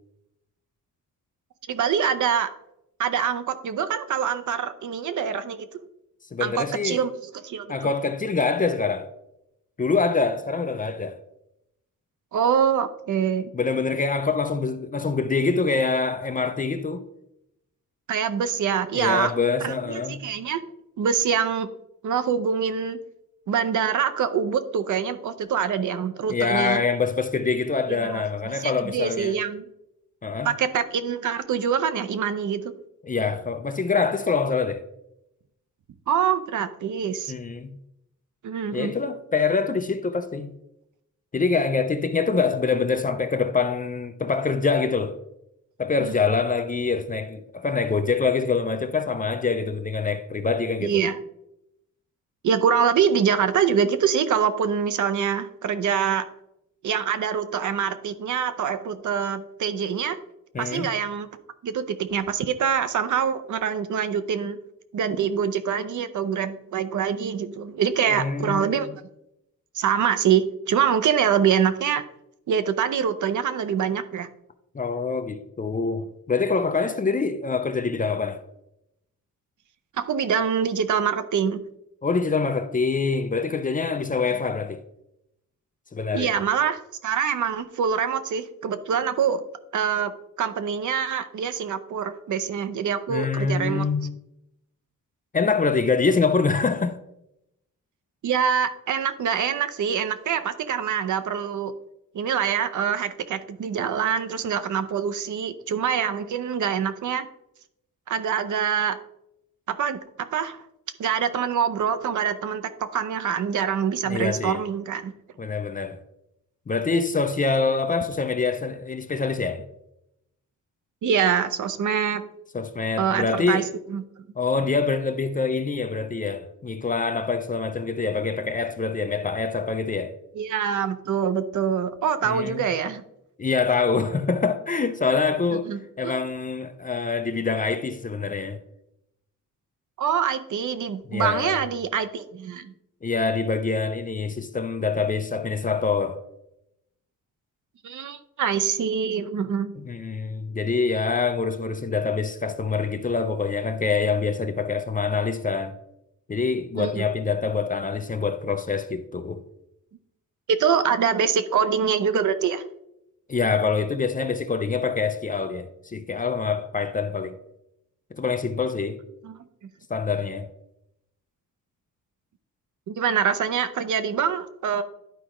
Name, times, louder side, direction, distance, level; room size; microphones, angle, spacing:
voice 1, 1.7-2.5 3.0-5.8 6.4-7.7 12.3-13.5 18.1-19.3 19.6-20.6 21.0-21.7 22.0-23.0 23.5-26.8 27.9-29.6 30.4-32.7 36.1-37.3 38.4-38.9 46.0-46.1 50.8-51.2 52.4-56.3 56.8-60.2 60.6-61.3 61.6-64.6 64.9-68.9 69.7-72.0 72.5-74.3 80.0-81.6 86.1-89.4 89.7-90.1 90.4-93.9 98.2-101.7 102.1-107.3 108.1-109.0 109.7-110.6 111.0-115.1 121.0-122.2 123.0-123.6 123.9-124.0 130.4-133.0 135.7-136.1 140.0-142.7 147.8-149.7 156.7-157.0 160.5-162.6 169.2-169.4 172.9-174.8, right 7 dB, 65° right, 0.7 m, -25 dB
voice 2, 6.3-7.0 7.7-9.1 9.8-11.2 13.5-17.0 18.9-20.3 26.3-29.3 30.2-30.5 33.0-34.8 37.3-37.8 38.7-40.6 41.3-45.2 45.8-51.0 60.5-60.9 68.1-68.9 74.7-78.4 82.0-84.8 85.9-86.4 93.1-94.2 95.3-97.0 114.1-114.6 115.4-116.0 116.7-119.6 122.5-123.7 124.4-130.2 132.3-132.6 133.4-135.7 136.0-138.6 141.1-141.6 143.0-146.2 149.7-155.7 156.3-159.4 163.3-167.4 168.1-169.0 169.9-170.5, left 4 dB, 25° left, 0.5 m, -25 dB
11.5 x 4.9 x 3.0 m
wide cardioid pair, 140°, 33 cm